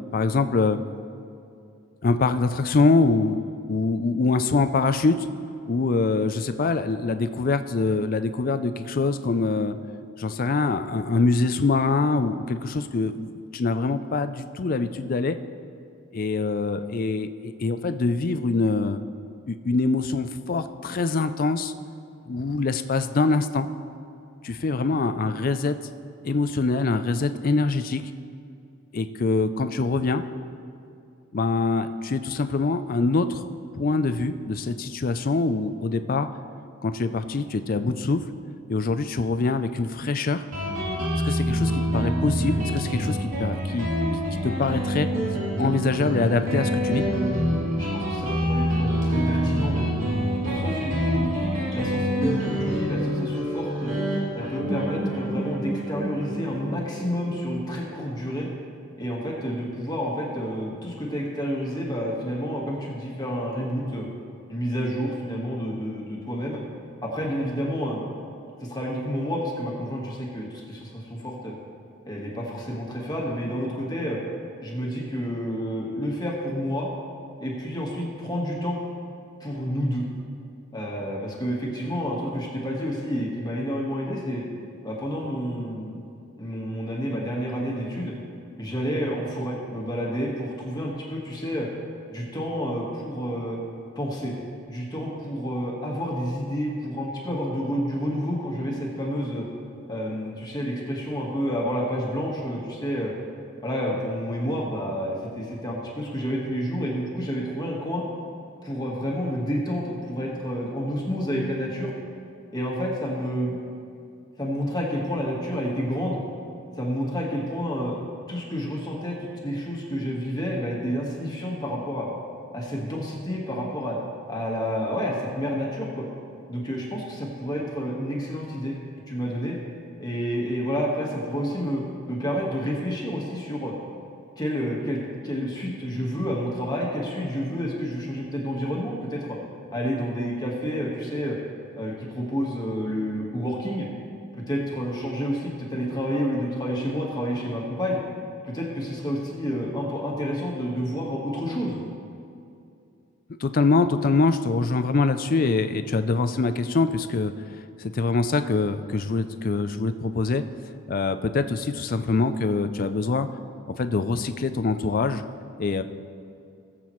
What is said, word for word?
par exemple, heu, un parc d'attractions ou ou ou un saut en parachute ou, heu, je sais pas, la la découverte, heu, la découverte de quelque chose comme, heu, j'en sais rien, un un musée sous-marin ou quelque chose que tu n'as vraiment pas du tout l'habitude d'aller et heu et et et en fait de vivre une, heu, u une émotion forte, très intense où l'espace d'un instant, tu fais vraiment un un reset émotionnel, un reset énergétique et que quand tu reviens, ben, tu es tout simplement un autre point de vue de cette situation où au départ, quand tu es parti, tu étais à bout de souffle et aujourd'hui tu reviens avec une fraîcheur. Est-ce que c'est quelque chose qui te paraît possible? Est-ce que c'est quelque chose qui te para qui qui qui te paraîtrait envisageable et adapté à ce que tu vis? La sensation forte, elle peut permettre vraiment d'extérioriser un maximum sur une très courte durée et en fait, de pouvoir en fait, heu, tout ce que tu as extériorisé, bah, finalement, comme tu le dis, faire un reboot, heu, une mise à jour finalement de de de toi-même. Après bien évidemment, heu, ce sera uniquement moi parce que ma conjointe, je sais que tout ce qui est sensation forte, elle n'est pas forcément très fan, mais d'un autre côté, heu, je me dis que le faire pour moi et puis ensuite prendre du temps pour nous deux. Heu, parce qu'effectivement, un truc que je t'ai pas dit aussi et qui m'a énormément aidé, c'est, bah, pendant mon mon mon année, ma dernière année d'études, j'allais en forêt me balader pour trouver un petit peu, tu sais, heu, du temps, heu, pour, heu, penser, du temps pour, heu, avoir des idées, pour un petit peu avoir du re du renouveau quand j'avais cette fameuse, heu, tu sais, l'expression un peu avoir la page blanche, heu, tu sais, heu, voilà, pour mon mémoire, bah, c'était c'était un petit peu ce que j'avais tous les jours et du coup, j'avais trouvé un coin pour, heu, vraiment me détendre, pour être, heu, en osmose avec la nature et en fait, ça me ça me montrait à quel point la nature, elle était grande. Ça me montrait à quel point, heu, tout ce que je ressentais, toutes les choses que je vivais, bah, étaient insignifiantes par rapport à à cette densité, par rapport à à la ouais, à cette mère nature, quoi. Donc, heu, je pense que ça pourrait être, heu, une excellente idée que tu m'as donnée et et voilà, après ça pourrait aussi me me permettre de réfléchir aussi sur, heu, quelle, heu, quelle quelle suite je veux à mon travail, quelle suite je veux. Est-ce que je veux changer peut-être d'environnement? Peut-être aller dans des cafés, heu, tu sais, heu heu, qui proposent, heu, le le coworking? Peut-être, heu, changer aussi, peut-être aller travailler au lieu de travailler chez moi, travailler chez ma compagne. Peut-être que ce serait aussi, heu, impo intéressant de de voir autre chose. Totalement, totalement, je te rejoins vraiment là-dessus et et tu as devancé ma question puisque c'était vraiment ça que que je voulais te que je voulais te proposer. Heu, peut-être aussi tout simplement que tu as besoin, en fait, de recycler ton entourage et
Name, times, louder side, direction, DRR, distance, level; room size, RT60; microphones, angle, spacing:
voice 1, 0.1-0.8 2.0-3.4 3.7-5.3 5.7-9.8 10.2-15.4 16.1-19.0 19.5-21.7 22.3-23.7 24.4-25.7 26.2-28.0 28.9-30.2 31.3-33.4 33.7-36.3 36.8-38.2 38.7-40.4 41.1-43.9 44.4-45.1 45.6-47.0 153.4-157.3 157.8-160.4 160.9-163.3 163.7-165.2 165.6-165.8, left 3 dB, 45° left, 10 dB, 0.4 m, -24 dB
Guitar, 40.5-57.7, equal, 70° right, 2.9 m, -26 dB
voice 2, 47.8-49.9 50.4-51.2 51.7-54.0 54.3-58.5 59.0-64.1 64.5-66.6 67.0-68.0 68.6-71.5 72.1-74.2 74.6-76.9 77.4-78.8 79.4-80.0 80.7-84.4 84.8-86.0 86.4-88.1 88.6-91.7 92.1-93.6 93.9-94.3 94.7-99.5 99.9-103.1 103.6-108.0 108.6-111.9 112.5-113.6 114.4-116.2 116.8-118.0 118.3-122.1 122.5-124.0 124.3-126.1 126.5-128.7 129.1-129.5 130.0-131.8 132.1-133.7 134.4-139.4 139.7-141.4 141.8-143.9 144.5-148.0 148.4-151.8, equal, 20° left, -3 dB, 1.4 m, -29 dB
19.0 x 7.6 x 3.1 m, 2.5 s
head